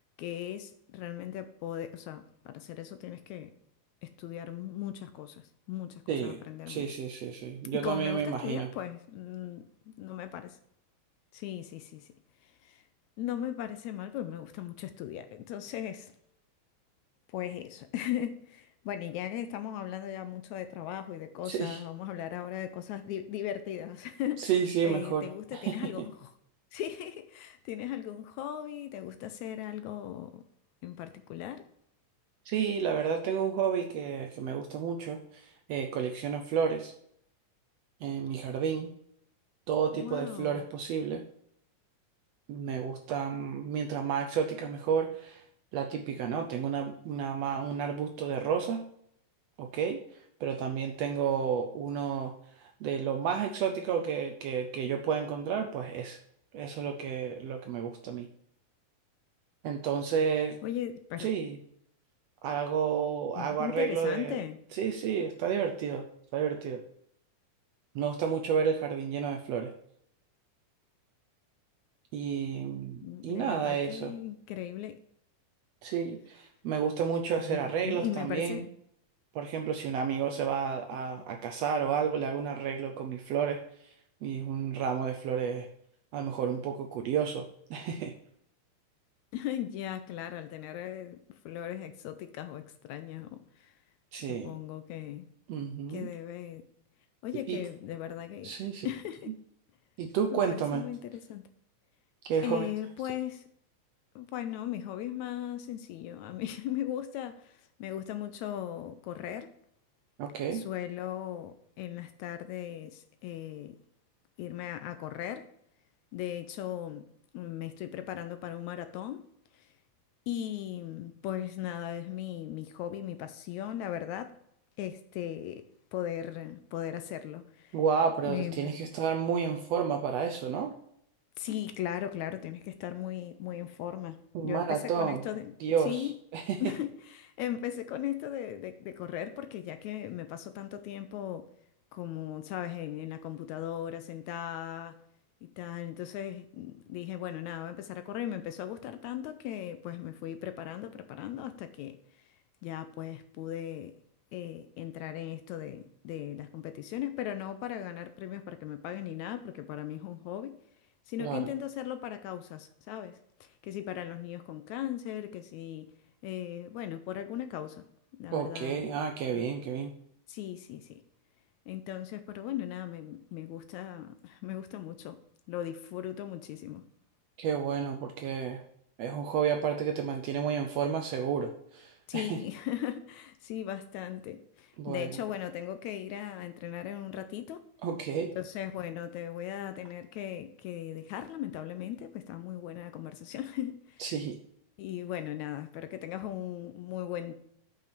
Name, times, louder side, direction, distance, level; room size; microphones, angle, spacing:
voice 1, 0.2-3.5 4.0-5.4 5.7-6.9 7.8-10.6 11.3-12.1 12.4-12.8 13.2-16.1 17.3-24.5 24.8-26.3 26.7-30.4 30.8-31.7 39.9-40.7 60.6-61.3 63.4-64.6 73.0-75.0 77.4-78.6 81.2-81.3 89.3-93.7 94.2-95.3 95.9-96.6 97.2-98.5 98.8-99.3 100.3-101.5 102.4-103.4 104.2-109.5 110.5-113.8 114.4-115.5 116.1-117.1 117.3-119.3 119.5-119.7 120.3-124.4 124.8-125.7 125.9-127.8 128.2-128.8 131.4-135.6 135.9-136.1 136.6-141.5 141.9-145.0 145.4-152.0 152.6-153.9 154.3-160.6 161.1-165.9 166.2-167.9 168.2-168.9 169.3-169.5 170.3-171.0 171.7-175.2 175.5-176.8 182.1-187.7 188.3-194.0 194.8-197.3, left 11 dB, 80° left, 1.8 m, -38 dB
voice 2, 6.1-8.7 21.4-21.8 24.4-26.1 32.4-36.9 38.0-38.9 39.7-41.3 42.5-45.4 45.7-48.8 49.6-50.0 50.4-56.2 56.5-58.3 59.6-60.6 61.2-61.6 62.4-64.4 64.7-66.1 66.3-66.8 67.9-69.7 72.1-74.1 75.8-78.6 79.3-83.6 84.2-85.7 86.1-88.1 94.1-94.6 95.5-96.1 97.5-97.6 98.4-98.9 100.0-100.9 102.3-102.7 110.2-110.7 127.7-130.7 134.3-135.3 135.6-136.6 161.2-161.5 168.3-169.9 177.4-178.6 179.0-182.4 184.8-185.2 187.8-188.3 194.0-194.4, right 7 dB, 75° right, 1.5 m, -31 dB
7.0 x 5.7 x 5.9 m
omnidirectional pair, 3.6 m